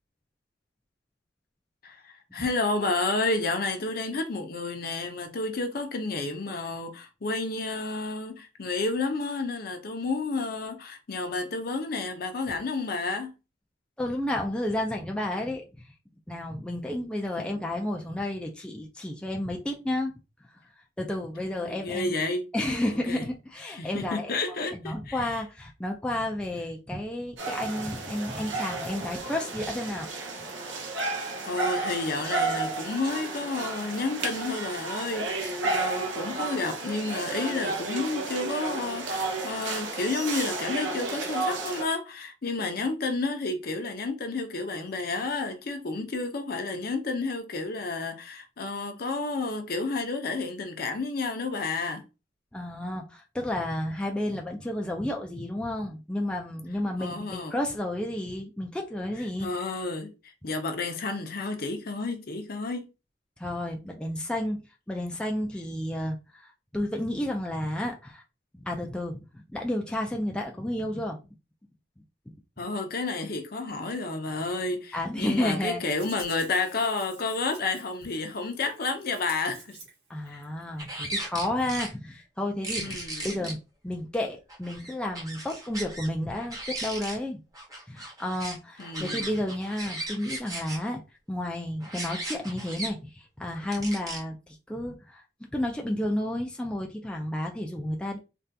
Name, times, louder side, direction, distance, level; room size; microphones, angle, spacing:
voice 1, 1.8-13.3 21.5-22.4 23.1-23.2 23.7-25.3 31.1-52.0 57.0-57.6 59.4-60.1 60.4-62.9 72.6-79.7 80.3-80.4 82.8-83.5 88.8-89.4, left 3 dB, 55° left, 0.6 m, -31 dB
voice 2, 14.0-15.8 16.3-20.2 21.0-22.1 22.5-24.4 24.7-30.1 52.5-59.5 63.4-68.2 68.5-71.2 74.9-75.9 80.1-87.4 87.9-95.2 95.5-98.2, left 1 dB, 5° left, 0.3 m, -31 dB
sound 1, 27.4-41.8, right 3 dB, 85° right, 0.7 m, -32 dB
Hands, 76.0-80.4, right 3 dB, 65° right, 1.5 m, -50 dB
sound 2, 80.8-81.9 82.6-83.5 84.5-86.1 86.3-87.2 87.5-90.8 91.8-92.9 93.7-94.2, right 1 dB, 20° right, 0.8 m, -36 dB
3.4 x 2.3 x 2.6 m
head